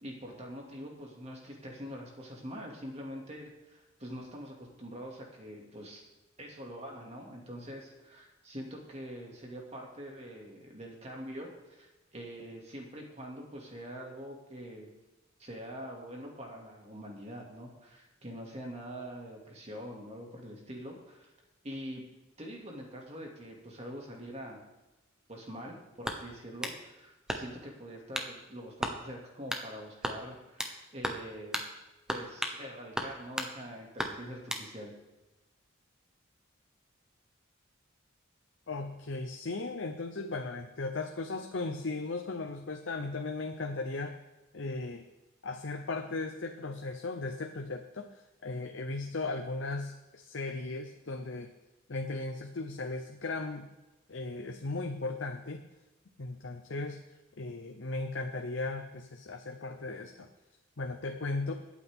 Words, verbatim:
y por tal motivo, pues no es que esté haciendo las cosas mal, simplemente pues no estamos acostumbrados a que pues eso lo haga, ¿no? Entonces siento que sería parte de- del cambio, eh, siempre y cuando pues sea algo que sea bueno para la humanidad, ¿no? Que no sea nada de opresión o algo por el estilo. Y te digo, en el caso de que pues algo saliera pues mal, por así decirlo, siento que podría estar lo bastante cerca como para buscar eh, pues erradicar, ¿no? Esa inteligencia artificial. Ok, sí, entonces, bueno, entre otras cosas coincidimos con la respuesta. A mí también me encantaría eh, hacer parte de este proceso, de este proyecto. Eh, he visto algunas series donde la inteligencia artificial es gran, eh, es muy importante. Entonces, eh, me encantaría pues, es- hacer parte de esto. Bueno, te cuento.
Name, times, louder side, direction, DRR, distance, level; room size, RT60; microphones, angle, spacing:
voice 1, 0.0-6.0 6.4-14.9 15.4-21.3 21.6-22.1 22.4-24.6 25.3-31.6 32.1-34.9, equal, 35° right, -1 dB, 2.4 m, -44 dB
Opening Closing Container, 26.0-26.8 27.3-27.7 28.1-28.3 28.8-29.0 29.5-29.7 30.0-30.8 31.0-31.3 31.5-31.7 32.1-32.6 33.0-33.5 34.0-34.7, equal, 5° right, 1.0 m, -35 dB
voice 2, 38.7-44.2 44.5-45.1 45.4-51.5 51.9-53.7 54.1-55.6 56.2-57.0 57.4-60.3 60.8-61.5, left 3 dB, 65° left, 4 dB, 0.8 m, -37 dB
22.0 x 8.6 x 3.7 m, 1.0 s
head